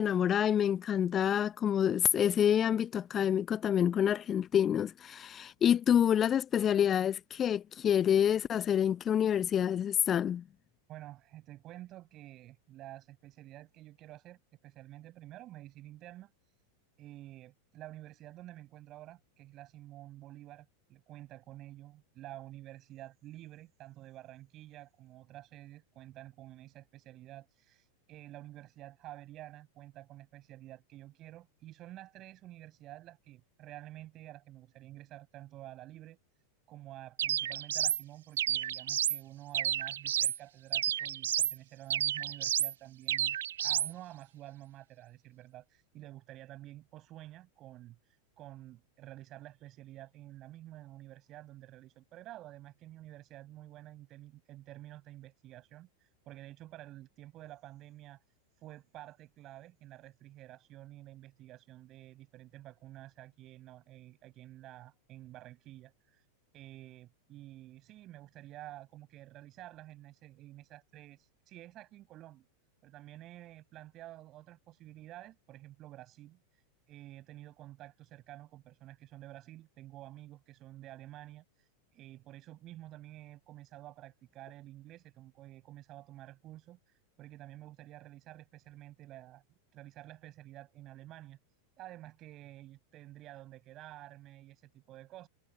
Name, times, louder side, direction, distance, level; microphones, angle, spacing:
voice 1, 0.0-10.4, left 9 dB, 25° left, 0.9 m, -27 dB
voice 2, 10.9-16.6 17.0-36.2 36.7-58.2 58.6-66.3 66.5-72.5 72.8-89.4 89.7-91.4 91.8-95.3, right 15 dB, 35° right, 7.4 m, -50 dB
sound 1, 37.2-38.0 38.4-39.2 39.5-40.4 40.7-41.6 41.9-42.7 43.1-43.9, right 11 dB, 60° right, 0.6 m, -31 dB
figure-of-eight pair, 90°, 0 cm